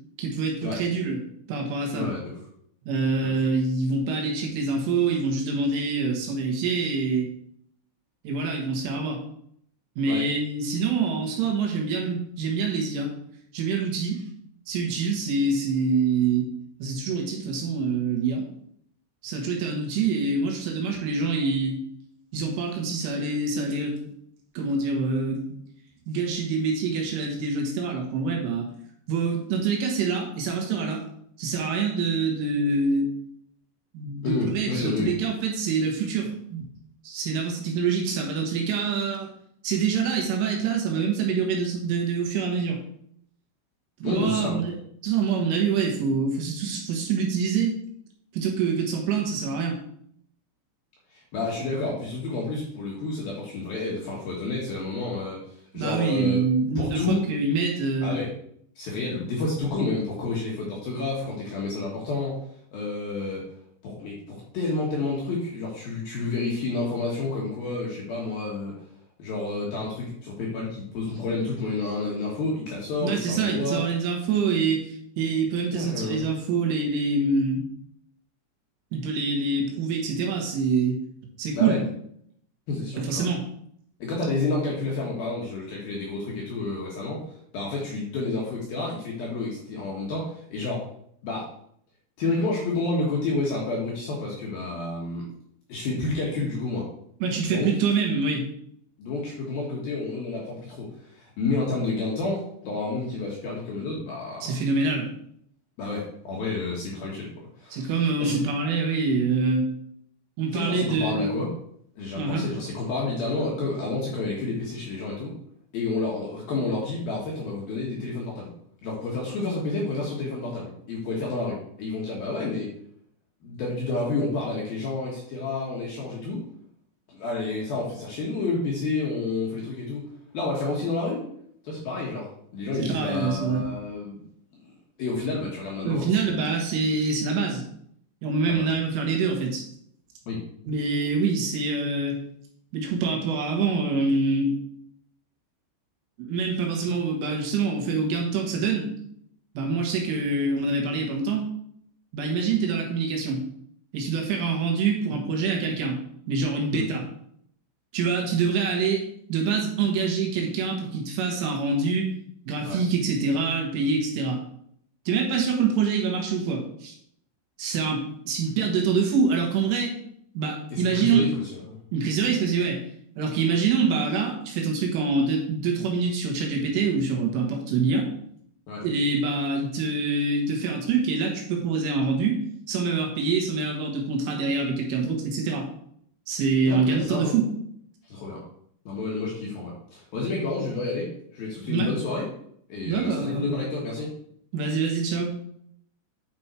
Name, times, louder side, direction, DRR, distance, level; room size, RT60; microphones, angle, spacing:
voice 1, 0.2-1.2 1.5-2.1 2.9-7.3 8.3-9.2 10.0-13.1 13.5-14.2 14.7-16.5 16.8-18.5 19.2-21.8 22.3-24.1 24.6-25.5 26.1-28.7 29.1-31.0 31.4-33.1 33.9-36.7 37.0-39.3 39.6-42.8 44.0-44.7 45.0-47.8 48.3-49.8 55.7-58.2 73.0-77.7 78.9-81.0 81.4-81.8 82.9-83.4 97.2-98.5 104.4-105.1 107.7-109.7 110.4-111.3 112.2-112.5 132.8-133.7 135.8-137.6 138.2-139.6 140.6-142.2 142.7-144.6 146.2-148.9 149.6-151.5 152.1-153.4 153.9-156.0 156.3-157.1 157.9-159.0 159.3-162.1 162.5-164.4 165.1-166.9 167.6-169.9 170.4-171.3 171.9-172.8 173.2-178.1 178.8-185.7 186.3-187.5 191.7-191.9 192.9-193.6 194.5-195.3, right 4 dB, 75° right, 0 dB, 3.9 m, -25 dB
voice 2, 1.9-2.3 3.2-3.3 10.1-10.2 34.2-35.1 44.0-44.6 51.1-55.4 55.7-56.4 56.8-57.2 58.0-58.3 58.8-62.4 62.7-63.4 63.8-68.7 69.2-73.8 75.7-76.2 81.5-81.8 82.7-83.2 84.0-87.2 87.5-90.9 91.2-91.5 92.2-95.3 95.7-96.9 97.4-97.7 99.0-104.5 105.8-107.3 107.6-107.9 108.2-108.4 110.5-111.5 112.0-115.3 115.7-118.5 118.8-122.7 123.4-126.5 127.1-130.0 130.3-131.2 131.6-134.2 135.0-136.4 138.5-138.7 140.3-140.4 156.7-156.9 162.7-162.8 170.7-171.8 178.7-178.9 186.7-187.4 188.1-188.4 188.9-192.3 192.7-194.1, left 3 dB, 65° left, -3 dB, 2.5 m, -30 dB
9.4 x 5.4 x 4.4 m, 0.68 s
omnidirectional pair, 5.9 m